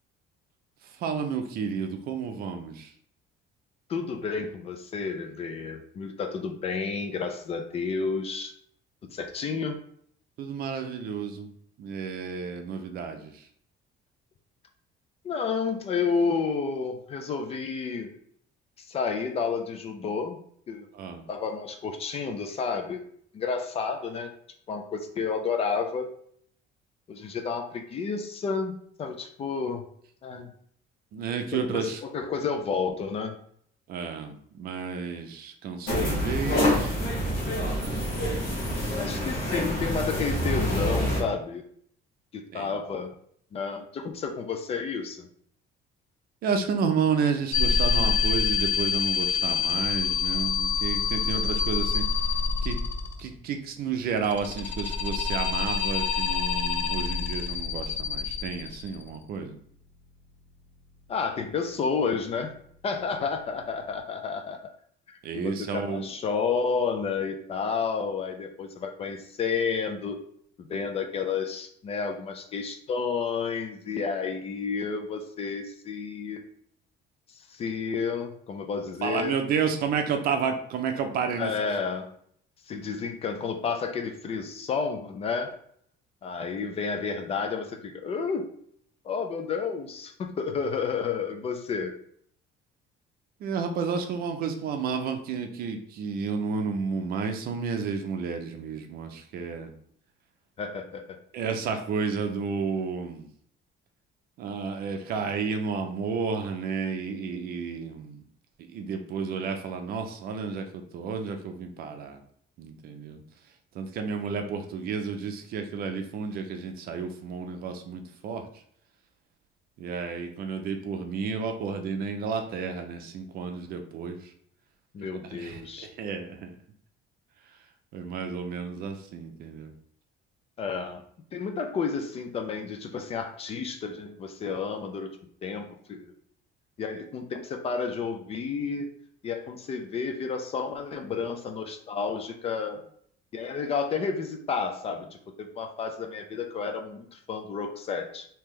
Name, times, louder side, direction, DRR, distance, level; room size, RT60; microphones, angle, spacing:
voice 1, 0.8-2.9 10.4-11.5 11.8-13.5 20.9-21.2 31.1-32.0 33.9-37.0 42.5-42.7 46.4-52.1 52.6-52.8 53.2-59.6 65.2-66.1 79.0-81.7 93.4-99.7 101.3-103.3 104.4-108.2 108.7-112.2 112.6-113.2 113.7-118.5 119.8-124.3 125.3-126.5 127.9-129.7, right 5 dB, 50° right, 5 dB, 0.5 m, -31 dB
voice 2, 3.9-8.5 9.1-9.7 15.2-18.1 18.8-20.4 20.7-20.9 21.3-23.0 23.3-24.3 24.7-26.1 27.1-29.9 30.2-30.5 31.5-33.4 39.0-41.6 42.3-43.1 43.5-45.3 61.1-62.5 62.8-64.6 65.1-70.2 70.6-76.4 77.3-79.3 81.4-82.1 82.7-85.6 86.2-88.5 89.0-91.9 100.6-101.2 124.9-125.9 130.6-131.0 131.3-135.2 135.4-136.1 136.8-138.9 139.2-142.8 143.3-145.1 145.4-148.3, left 5 dB, 30° left, 5 dB, 0.4 m, -31 dB
sound 1, 35.9-41.2, equal, 50° left, 1.3 m, -27 dB
sound 2, 47.5-53.4 54.2-59.2, left 6 dB, 85° left, 0.5 m, -26 dB
3.1 x 2.8 x 3.6 m, 0.63 s
cardioid pair, 170°, 20 cm